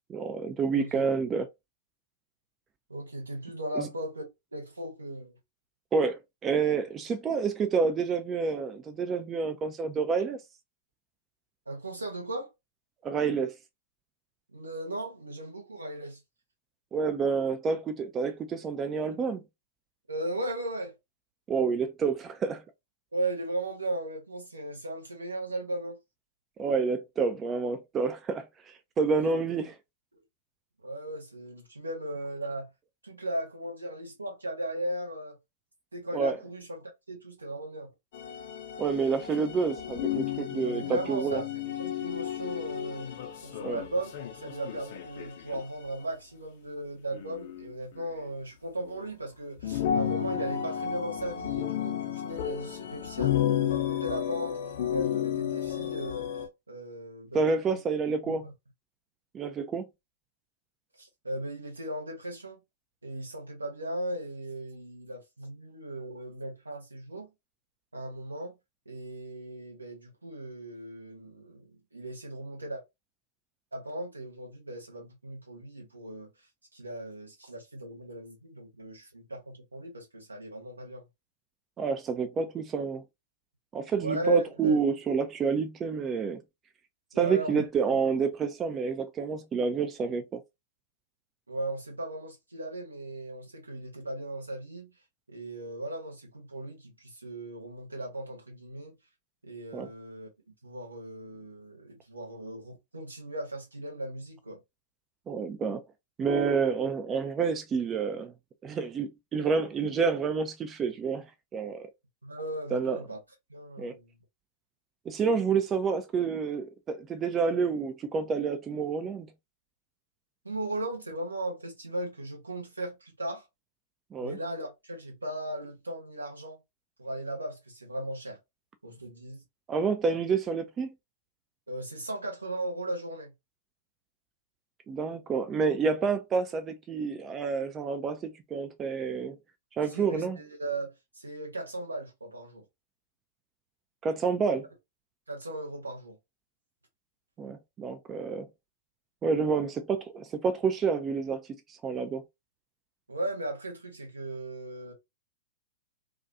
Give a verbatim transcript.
genre, The Weeknd. euh, Ok, t'es plus dans la pop électro que. Ouais. Et je sais pas, est-ce que t'as déjà vu un, t'as déjà vu un concert de Riles? Un concert de quoi? Riles. Euh, non, mais j'aime beaucoup Riles. Ouais, ben, t'as écouté, t'as écouté son dernier album? Euh, ouais, ouais, ouais. Wow, il est top. Ouais, il est vraiment bien, honnêtement, c'est c'est un de ses meilleurs albums, hein. Ouais, il est top, vraiment top. Ça donne envie. Ouais, ouais, c'est. Puis même euh, la... toute la, comment dire, l'histoire qu'il y a derrière, euh, c'était quand il a Ouais. couru sur le tapis et tout, c'était vraiment bien. Ouais, mais il a fait le buzz avec le truc de tapis Vraiment, ça a roulant. fait une grosse promotion euh, sur Ouais. l'album, et ça lui a permis de pouvoir vendre un maximum de- d'albums. Et honnêtement, euh, je suis content pour lui parce que à un moment, il allait pas très bien dans sa vie. Et du coup, au final, il a réussi à remonter la pente, il a donné des défis. Euh, euh, bah, T'avais pas ça, il allait quoi? Il a fait quoi? Euh, ben, il était en dépression et il se sentait pas bien et il a voulu euh, mettre fin à ses jours à un moment et ben, du coup euh, il a essayé de remonter la, la pente et aujourd'hui ben, ça va beaucoup mieux pour lui et pour euh, ce qu'il a, euh, ce qu'il a fait dans le monde de la musique, donc euh, je suis hyper content pour lui parce que ça allait vraiment pas bien. Ah, je savais pas tout ça. En fait, je lis pas Ouais, trop sur l'actualité, mais je savais qu'il voilà. était en dépression, mais exactement ce qu'il avait, je savais pas. Ouais, on sait pas vraiment ce qu'il avait, mais on sait qu'il était pas bien dans sa vie. Et euh, voilà, non, c'est cool pour lui qu'il puisse euh, remonter la pente, entre guillemets, et, Ouais. euh, et pouvoir, euh, et pouvoir euh, re- continuer à faire ce qu'il aime, la musique, quoi. Ouais, ben, mais en, en vrai, est-ce qu'il euh, il, il, vraiment, il gère vraiment ce qu'il fait, tu vois? Genre, euh, Ouais, ouais, t'as bah oui, là- bah très bien. ouais. Et sinon, je voulais savoir, est-ce que t'as- t'es déjà allé ou tu comptes aller à Tomorrowland? Tomorrowland, c'est vraiment un festival que je compte faire plus tard. Mais Ouais. là, à l'heure actuelle, j'ai pas le temps ni l'argent pour aller là-bas parce que c'est vraiment cher, qu'on se le dise. Avant, t'as une idée sur les prix? Euh, c'est cent quatre-vingts euros la journée. D'accord. Mais il n'y a pas un pass avec qui, euh, genre un bracelet, tu peux entrer chaque Si, jour, mais c'est non? euh, c'est quatre cents balles, je crois, par jour. quatre cents balles. quatre cents euros par jour. Ouais. Donc, euh, ouais, je vois, mais c'est pas trop, c'est pas trop cher vu les artistes qui seront là-bas. Ouais, mais après, le truc, c'est que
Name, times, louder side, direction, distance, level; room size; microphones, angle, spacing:
voice 1, 0.1-1.5 3.7-3.9 5.9-10.4 13.0-13.5 16.9-19.4 21.5-22.6 26.6-29.8 36.1-36.3 38.8-41.4 43.6-43.8 57.3-58.5 59.3-59.9 81.8-83.0 83.7-86.4 87.2-90.4 99.7-99.9 105.3-105.8 106.2-108.3 108.6-111.3 111.5-111.9 112.7-113.0 113.8-113.9 115.1-119.3 124.1-124.4 129.7-130.9 134.9-139.4 139.8-140.4 144.0-144.7 147.4-148.5 149.2-151.4 151.7-152.2, right 5 dB, 25° right, 0.3 m, -29 dB
voice 2, 0.7-1.1 2.9-4.2 4.5-5.4 11.7-12.5 14.5-16.2 20.1-20.9 23.1-26.0 29.2-29.4 30.8-32.7 33.0-35.4 35.9-37.9 40.6-43.1 43.4-57.8 58.2-58.5 61.0-62.6 63.0-67.3 67.9-68.5 68.8-72.8 73.7-76.3 76.7-81.1 84.0-84.8 87.1-87.6 91.5-94.9 95.3-99.0 99.4-104.6 112.2-113.2 113.5-114.2 120.4-123.5 124.2-126.6 127.0-128.4 128.8-129.4 130.1-130.2 131.7-133.3 139.9-142.6 145.3-146.2 153.1-154.9, right 1 dB, 85° right, 1.0 m, -37 dB
sound 1, 38.1-45.7 47.1-47.7 48.0-48.1 48.8-49.1 49.6-56.5, left 10 dB, 55° left, 0.6 m, -32 dB
2.4 x 2.3 x 2.5 m
figure-of-eight pair, 100°, 0 cm